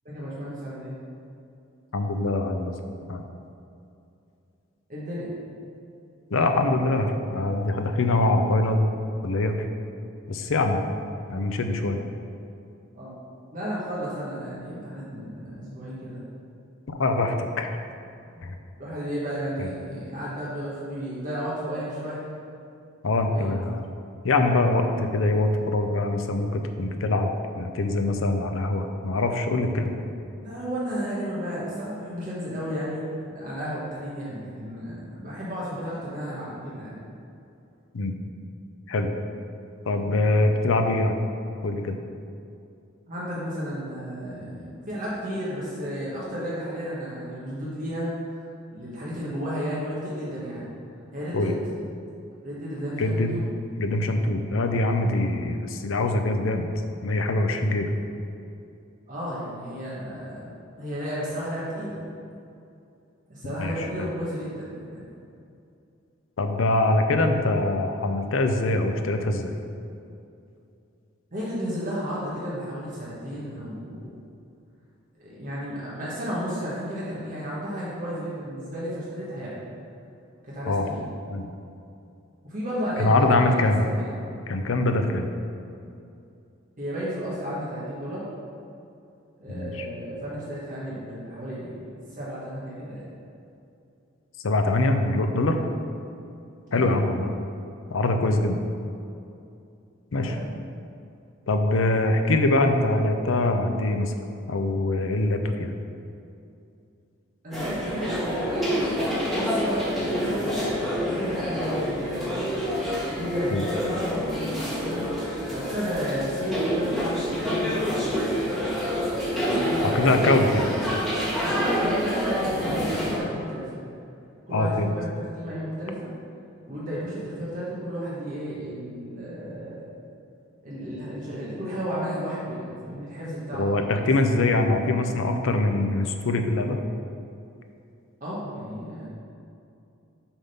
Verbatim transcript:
ازيك يا باشمهندس عامل ايه؟ الحمد لله يا هندسة. ايه الدنيا؟ لا، الحمد لله. آه، داخلين أهو على الفاينل كلية، بس يعني يعني بنشد شوية. اه، لا انا مخلص، انا يعني امتحانات من اسبوعين كده. آه، براحتك. الواحد ايه بقى يعني قاعد بقى بيقف بيضيع وقت فوقاني شويه. اه انت ايه؟ يعني بقى وقت كده، ايه وقت فراغ بقى، مثلا ممكن تكون بتلعب، تنزل مثلا على قهوة، ما اعرفش، قول لي كده. لا هو انا يعني ما بقى الصراحه ما بحبش انزل قوي يعني على القهوه بالتحديد يعني، لكن آه، بحب اقعد في البيت اكتر ان انا العب وكده يعني. مم. حلو. طب آه، بتلعب ايه يعني؟ قول لي كده. عندك مثلا آه، في العاب كتير، بس آه، اكتر لعبه حاليا انا يعني مشدود ليها، للحاجات اللي جواها يعني، وهي كتير جدا يعني. هي ريد قول. ديد ريد ديد ريديمشن ريد ديد اتنين. ريدمشن اتنين. لا دي يا عم، دي بس دي عاوزة جهاز جامد، مية حاجة و20 جيجا. اه يعني هي هي لعبه الصراحه لعبه تقيله. الصراحة لعبة ماشي، تقيلة حلو. وكويسة جدا كمان. طب على كده انت حملتها ازاي او اشتريتها ازاي؟ هي كانت نزل لها عرض كده من حوالي سنتين أو يعني م- سنة ونص سنتين كده، كان يعني عرضها يعني كويس جدا بالنسبة لي فاشتريتها يعني. كانت على اه. ستيم. وفي برضه كان ألعاب عرض عامل كام؟ أحدث كده. كان كام بدل كام؟ هي باين في الأصل عاملة تلاتين دولار. ماشي. آه، فأنا اشتريتها يعني ب- بحوالي سبعة تمانية كده يعني. سبعة تمانية دولار. حلو يا اه. عم والله، عرض كويس جدا. ماشي. طب آه، احكي لي بقى، انت لعبتها قد ايه مثلا، او ايه اللي لعبته فيها؟ أنا لعبت آه، حبة حوالي تلات أربع أيام كده. مم. لعبتها ستيم وكده وقعدت فيها حوالي ساعتين كده. اه كده اكونت يعني. اه كذا اكونت مختلفين، كل اه واحد فيهم فهمت. بياخد تختيمة ايه مختلفة، ويبدأ يخش التختيمة بتاعته، كل واحد ليه ايه ال ال ال الش- ال- كل حاجة هو عملها لوحده يعني، فاهمني الحفظ بتاعه هو برضه التختيمة ازاي يعني؟ هو في مثلا اكتر من ستوري في اللعبة؟ اه يعني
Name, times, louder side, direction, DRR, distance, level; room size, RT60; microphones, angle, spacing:
voice 1, 0.0-1.0 4.9-5.3 12.9-13.1 13.5-16.2 18.2-18.3 18.8-22.2 23.2-23.5 30.4-37.0 40.0-40.2 43.1-48.1 48.7-50.7 51.1-51.6 52.4-53.5 59.1-60.5 60.8-62.0 63.3-65.0 71.3-74.1 75.2-79.6 80.4-81.0 82.4-84.3 86.8-88.2 89.4-93.1 95.5-95.6 96.7-96.9 100.1-100.4 107.4-109.1 109.3-112.4 113.1-115.1 115.5-118.2 119.4-120.7 121.0-123.8 124.5-126.1 126.7-129.9 130.6-134.1 138.2-139.1, equal, 40° right, -8 dB, 1.3 m, -33 dB
voice 2, 1.9-2.7 3.1-3.2 6.3-8.9 9.2-9.6 10.3-10.8 11.3-12.0 16.9-17.8 18.4-18.6 19.6-19.7 23.0-23.9 24.2-29.9 37.9-38.1 38.9-39.1 39.9-41.2 41.6-42.0 51.3-51.5 53.0-53.4 53.8-56.7 57.0-57.9 63.6-64.1 66.4-69.6 80.7-80.8 81.3-81.5 83.0-83.8 84.5-85.3 89.5-89.9 94.4-95.6 96.7-97.3 97.9-98.6 100.1-100.4 101.5-104.1 104.5-105.7 113.5-113.6 119.8-120.7 124.5-124.9 133.5-136.8, left 2 dB, 75° left, 6 dB, 0.6 m, -23 dB
sound 1, 107.5-123.2, equal, ahead, 1.5 m, -27 dB
7.2 x 3.6 x 5.6 m, 2.6 s
head